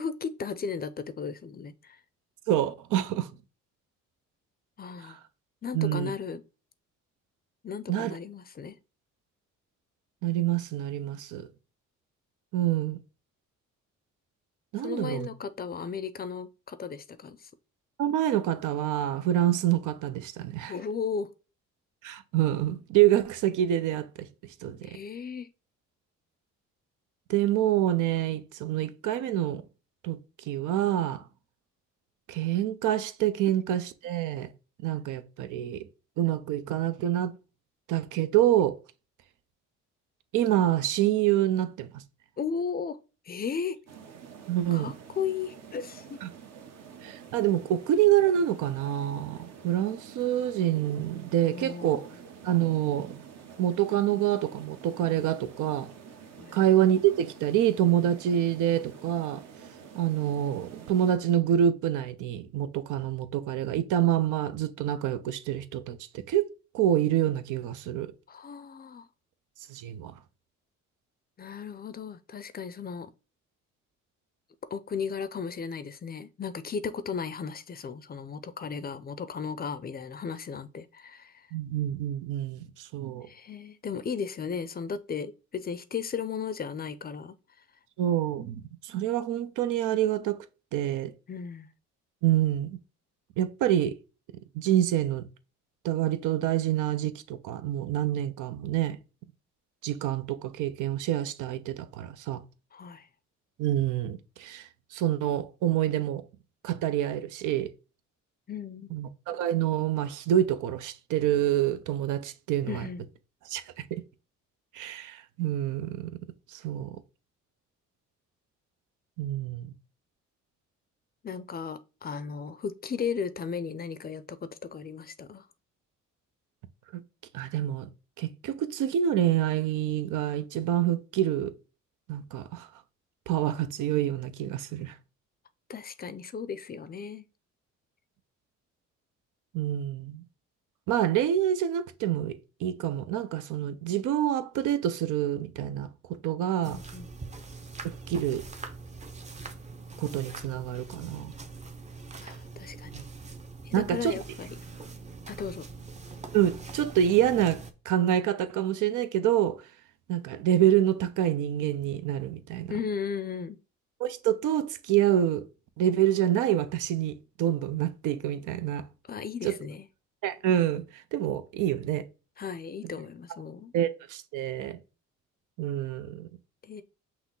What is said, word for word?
ふ切ったはちねんだったってことですもんね。そう。ああ、なんとかなうん。る。なんとかななりますね。なりますなります。うん。なその前のんだろう。方はアメリカの方でしたか？そその前の方はフランスの方でしたね。おお、うん。留学先で出会った人人で。へえ。でもうね、そのいっかいめの時は、喧嘩して喧嘩して、なんかやっぱりうまくいかなくなったけど、今、親友になってますね。おお、ええ、うかっん。こいい。あ、でもお国柄なのかな。フランス人で結構、あの、元カノがとか元彼がとか、会話に出てきたり、友達でとか、あの、友達のグループ内に元カノ元彼がいたまんまずっと仲良くしてる人たちって結構いるような気がする、は主人は。あ、なるほど。確かにその、お国柄かもしれないですね。なんか聞いたことない話ですもん。その元彼が、元カノが、みたいな話なんて。うんうんうんうん、そへえ、でもいいですよね。その、だって別に否定するものじゃないから。う。そう。それは本当にありがたくって、うん。うん。やっぱり人生の割と大事な時期とか、もう何年間もね、時間とか経験をシェアした相手だからさ、はい。うん。その思い出も語り合えるし、うん。お互いの、まあ、ひどいところ知ってる友達っていうのはやっぱ、うん。じゃない。うん、そう。うん。なんか、あの、吹っ切れるために何かやったこととかありました？復帰、あ、でも結局次の恋愛が一番吹っ切る、なんか、パワーが強いような気がする。確かにそうですよね。うん。まあ恋愛じゃなくてもいいかも。なんかその自分をアップデートするみたいなことが吹っ切ることにつながるかな。確かに。え、だからなんかちょっと、やっぱりあ、どうぞ。うん、ちょっと嫌な考え方かもしれないけど、なんかレベルの高い人間になるみたいうんうな。んうん。この人と付き合うレベルじゃない私にどんどんなっていくみたいな。あ、いいちょっとですね。ね、うん。でもいいよね。はい、いいと思います、もう。デートして、うん。で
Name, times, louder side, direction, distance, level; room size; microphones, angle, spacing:
voice 1, 0.0-2.0 4.8-5.2 5.6-6.4 7.6-8.8 14.8-17.5 20.7-21.3 24.8-25.5 41.6-41.7 42.4-43.0 43.3-43.8 44.7-46.2 51.4-52.0 56.4-56.6 68.3-69.1 71.4-73.1 74.7-81.5 83.2-87.4 91.3-91.7 102.7-103.1 108.5-109.0 112.7-113.1 121.2-125.5 135.7-137.2 146.7-147.1 152.2-152.9 153.6-154.6 155.3-155.6 162.7-163.6 169.1-169.9 172.4-173.7 176.6-176.8, left 6 dB, 30° left, 0.4 m, -35 dB
voice 2, 2.5-3.3 5.0-5.2 5.7-6.1 7.9-8.2 10.2-11.5 12.5-13.0 14.7-15.3 18.0-20.7 22.0-24.3 24.6-25.0 27.3-29.6 30.0-30.2 30.5-31.2 32.3-34.5 34.8-35.8 36.2-37.3 37.9-38.8 40.3-42.0 44.5-44.9 46.2-46.3 47.0-52.1 52.4-53.2 53.6-55.9 56.5-59.4 59.9-66.5 66.7-68.1 69.7-70.1 81.5-83.3 88.0-90.4 90.7-91.1 92.2-92.8 93.4-93.9 94.5-95.3 95.8-99.0 99.8-102.4 103.6-106.2 106.6-107.7 108.9-112.9 113.5-114.0 114.7-116.1 116.5-117.0 119.2-119.7 127.3-127.9 128.2-131.5 132.1-132.7 133.3-134.9 139.5-140.2 140.9-145.9 146.2-146.8 147.8-148.4 150.0-151.3 152.9-153.0 153.7-154.1 156.3-159.6 160.1-162.7 164.0-165.5 165.8-168.9 169.4-169.6 170.2-172.0 173.7-174.8 175.6-176.3, right 11 dB, 80° right, 0.6 m, -27 dB
sound 1, 43.9-61.1, right 7 dB, 60° right, 0.9 m, -48 dB
sound 2, 146.6-157.7, right 3 dB, 25° right, 0.6 m, -43 dB
5.9 x 2.0 x 3.7 m
cardioid pair, 90°, 30 cm